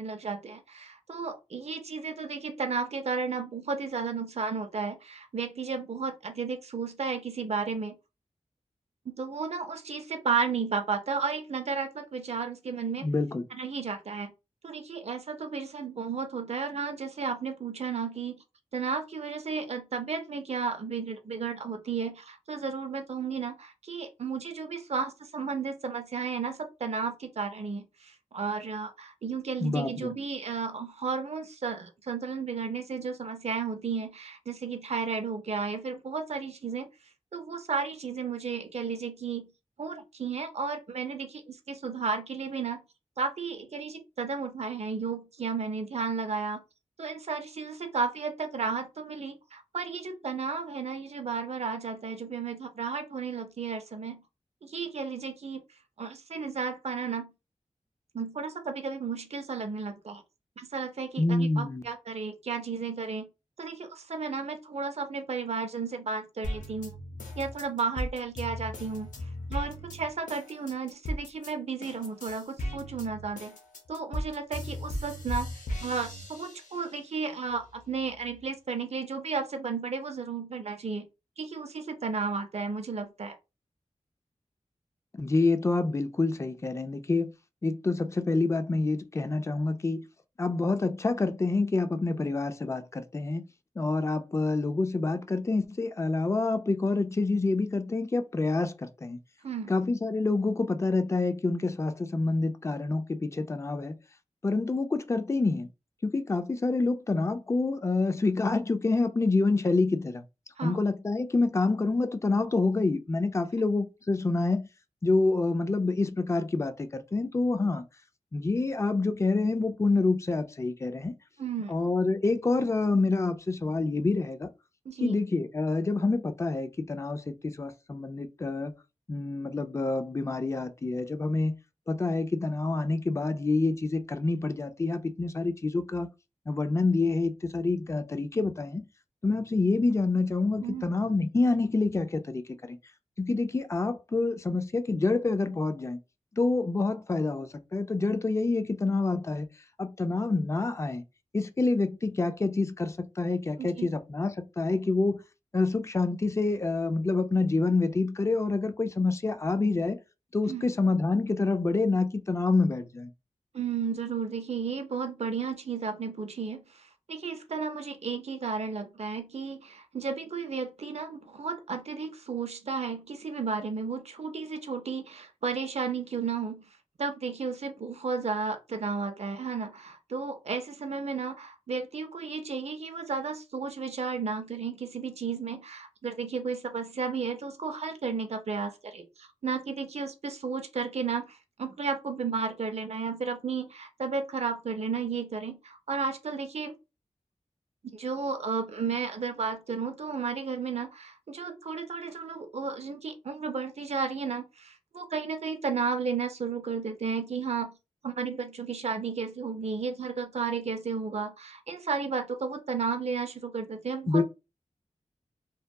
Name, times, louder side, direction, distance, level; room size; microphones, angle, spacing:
voice 1, 0.0-8.0 9.1-13.1 13.5-14.3 14.6-18.4 18.7-36.9 37.3-39.5 39.8-42.8 43.2-46.6 47.0-54.2 54.6-55.6 56.0-57.3 58.1-60.2 60.6-63.3 63.6-66.9 67.4-69.1 69.5-73.6 73.9-81.1 81.4-83.4 99.4-99.7 110.6-110.8 121.4-121.7 124.9-125.2 140.6-140.9 153.6-153.9 160.5-160.6 163.5-176.6 177.0-196.8 197.9-207.8 208.0-214.2, right 5 dB, 55° right, 0.5 m, -33 dB
voice 2, 13.0-13.4 29.6-30.1 61.2-61.8 85.2-87.3 87.6-90.0 90.4-93.4 93.8-99.2 99.7-104.0 104.4-105.7 106.0-110.2 110.6-114.7 115.0-117.8 118.3-121.1 121.7-124.5 125.0-128.7 129.1-131.6 131.9-136.1 136.5-138.8 139.2-142.4 142.7-142.8 143.2-146.0 146.4-149.5 149.8-151.0 151.3-155.2 155.5-160.0 160.3-163.1 214.1-214.2, left 3 dB, 25° left, 0.3 m, -27 dB
sound 1, 66.4-71.5 71.8-77.0 77.5-78.4, equal, 85° left, 0.6 m, -37 dB
2.6 x 2.2 x 2.2 m
wide cardioid pair, 90°, 13 cm